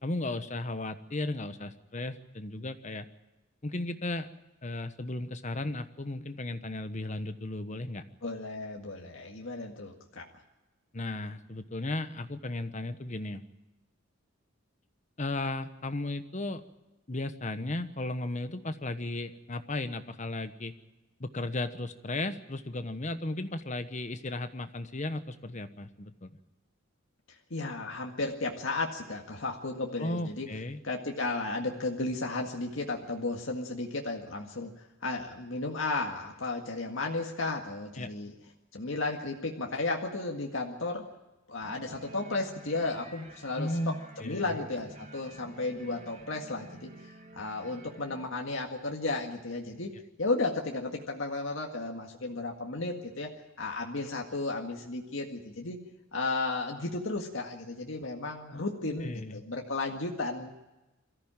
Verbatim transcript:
Kamu nggak usah khawatir, nggak usah stres, dan juga kayak mungkin kita, eee, sebelum ke saran aku mungkin pengen tanya lebih lanjut dulu, boleh nggak? Boleh boleh, gimana tuh, Kak? Nah, sebetulnya aku pengen tanya tuh gini, eee, kamu itu biasanya kalau ngemil tuh pas lagi ngapain? Apakah lagi bekerja terus stres, terus juga ngemil, atau mungkin pas lagi istirahat makan siang atau seperti apa sebetulnya? Ya, hampir tiap saat sih, Kak, kalau aku nge-brain. Jadi Oke. ketika ada kegelisahan sedikit atau bosen sedikit, eee, langsung, ah, minum ah, apa cari yang manis kah, atau Ya. cari cemilan, keripik. Makanya aku tuh di kantor, wah ada satu toples gitu ya, aku selalu stok cemilan Oke. gitu ya, satu sampai dua toples lah. Jadi, eee, untuk menemani aku kerja gitu ya. Jadi, Ya. ya udah ketika ketik tak tak tak tak tak, eee, masukin berapa menit gitu ya, a ambil satu, ambil sedikit gitu. Jadi, eee, gitu terus, Kak, gitu. Jadi memang rutin gitu, Oke. berkelanjutan.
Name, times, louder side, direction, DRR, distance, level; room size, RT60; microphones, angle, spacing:
voice 1, 0.0-3.0 3.6-4.3 4.6-8.0 10.9-13.4 15.2-16.6 17.1-20.7 21.2-26.3 30.0-30.8 38.0-38.1 43.6-44.6 58.5-58.6 59.0-59.4, left 2 dB, 35° left, 10 dB, 1.1 m, -35 dB
voice 2, 8.2-10.3 27.5-30.5 30.8-38.3 38.7-41.1 41.5-46.9 47.3-49.9 50.2-53.3 53.6-55.8 56.1-60.5, left 3 dB, 75° left, 0 dB, 1.9 m, -34 dB
sound 1, 41.6-48.3, right 1 dB, 35° right, 1.9 m, -50 dB
23.0 x 14.5 x 8.9 m, 1.1 s
head